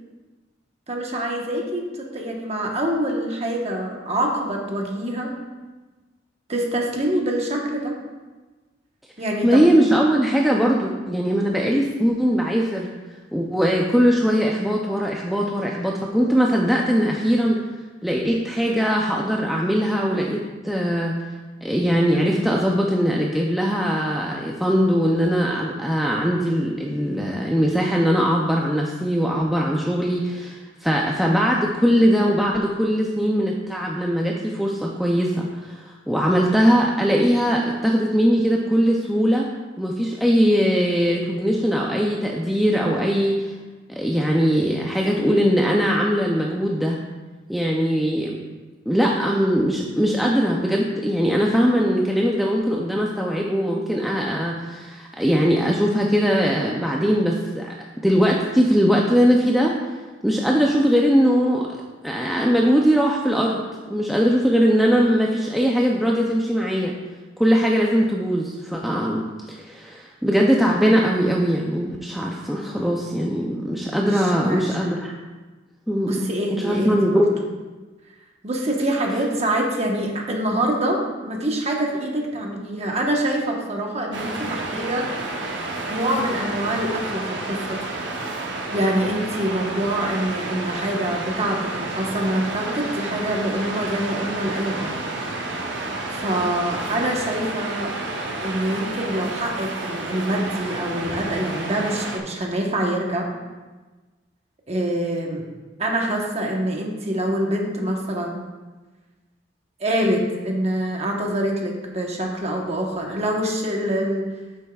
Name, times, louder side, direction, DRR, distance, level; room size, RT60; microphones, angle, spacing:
voice 1, 0.9-5.3 6.5-7.9 9.2-9.7 73.8-74.8 76.0-77.0 78.4-85.1 85.9-87.8 88.7-94.9 96.1-97.9 98.4-103.3 104.7-105.4 105.8-108.4 109.8-114.2, right 1 dB, 35° right, 0 dB, 1.1 m, -25 dB
voice 2, 9.4-12.9 13.3-17.6 18.0-20.4 20.6-21.2 21.6-39.5 39.8-43.5 43.9-47.0 47.5-48.4 48.9-57.7 58.0-59.7 60.2-61.6 62.0-63.6 63.9-67.0 67.4-75.1 75.9-76.3 76.6-77.7, equal, ahead, -2 dB, 0.4 m, -20 dB
Waves surf, 84.1-102.2, right 2 dB, 65° right, 0.9 m, -30 dB
9.0 x 7.3 x 2.3 m, 1.3 s
head